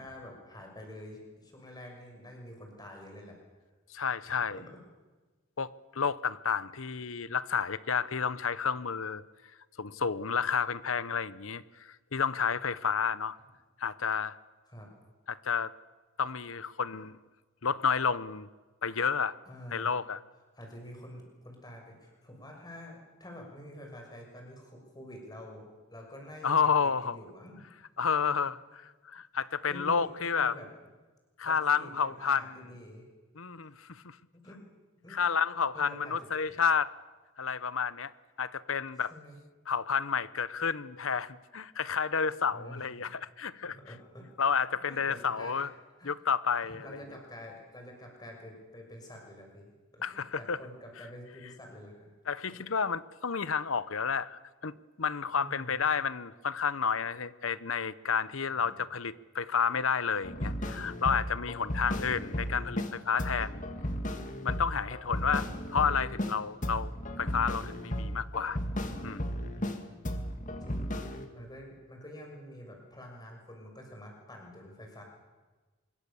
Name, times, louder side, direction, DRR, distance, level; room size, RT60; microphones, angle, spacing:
voice 1, 0.0-3.4 4.5-4.7 14.6-14.9 19.5-19.9 20.5-25.6 25.9-26.7 27.0-27.6 28.2-28.4 29.7-30.7 31.4-33.0 33.6-33.8 34.3-34.6 35.0-35.2 35.7-36.2 36.5-36.6 39.1-39.4 42.5-42.8 43.6-44.3 44.9-45.7 46.0-46.1 46.6-52.1 52.5-52.7 55.4-55.8 58.5-58.9 61.6-62.2 65.1-65.4 69.5-70.1 70.5-70.9 71.3-75.0, left 1 dB, 20° left, 1 dB, 6.3 m, -48 dB
voice 2, 3.9-4.6 5.6-9.2 9.8-13.4 13.8-14.4 15.3-15.7 16.2-17.2 17.6-18.5 18.8-19.4 19.7-20.2 26.4-27.2 28.0-28.6 29.0-30.6 31.4-32.6 33.4-34.2 35.1-36.9 37.4-38.1 38.4-39.1 39.7-43.8 44.4-45.7 46.0-47.0 50.0-50.6 52.3-63.6 64.4-66.9 67.2-68.6 69.0-69.3, left 6 dB, 75° left, 17 dB, 0.9 m, -30 dB
sound 1, 60.2-62.9 63.2-66.4 66.6-69.8 70.1-71.3, equal, 40° left, 2.2 m, -35 dB
25.5 x 22.0 x 7.1 m, 1.3 s
head